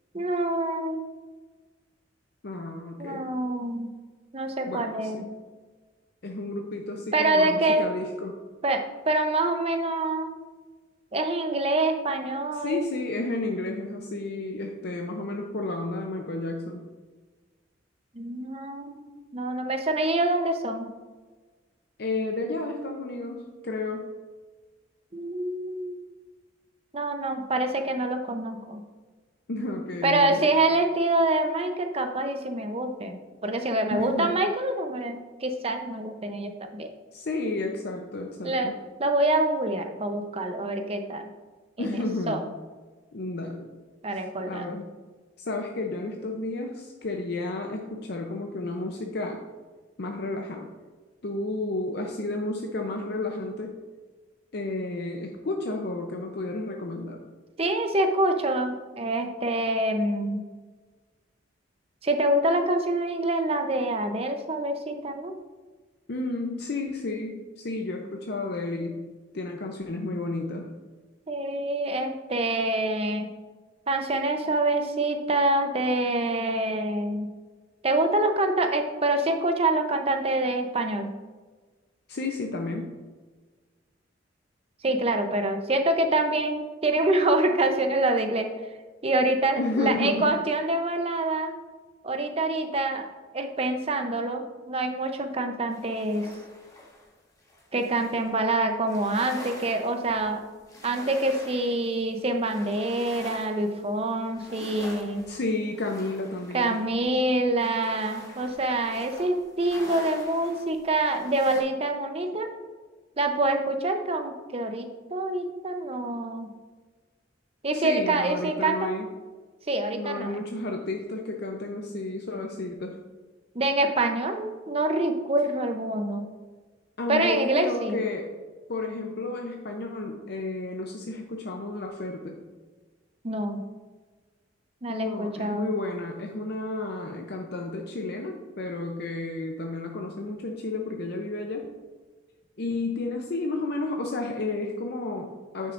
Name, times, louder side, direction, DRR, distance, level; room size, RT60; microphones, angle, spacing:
voice 1, 0.1-1.0 3.0-3.9 4.3-5.3 7.1-7.8 8.6-10.3 11.1-12.8 18.1-20.9 25.1-26.0 26.9-28.8 30.0-36.9 38.4-38.7 39.0-41.3 41.8-41.9 42.3-42.4 44.0-44.8 57.6-60.4 62.0-65.3 71.3-73.3 73.9-77.3 77.8-81.1 84.8-88.5 89.0-91.5 92.0-93.1 93.3-96.3 97.7-100.4 100.8-105.3 106.5-112.5 113.2-116.5 117.6-118.9 119.7-120.3 123.5-126.3 127.1-128.0 133.2-133.6 134.8-135.7, right 2 dB, 30° right, 6 dB, 0.7 m, -26 dB
voice 2, 2.4-3.3 4.7-5.3 6.2-8.3 12.5-16.8 22.0-24.1 29.5-30.5 33.9-34.3 37.1-38.7 41.8-42.4 43.1-43.7 44.5-44.9 45.4-49.4 50.0-50.7 51.2-53.7 54.5-57.2 66.1-69.0 69.3-70.7 82.1-82.9 89.6-90.3 105.3-106.8 117.7-119.1 120.0-123.0 127.0-128.3 128.7-132.4 134.9-141.7 142.6-145.7, left 2 dB, 60° left, 2 dB, 0.6 m, -32 dB
sound 1, 95.7-98.4 98.9-111.6, left 1 dB, 20° left, 1.6 m, -46 dB
9.1 x 6.9 x 2.5 m, 1.4 s
head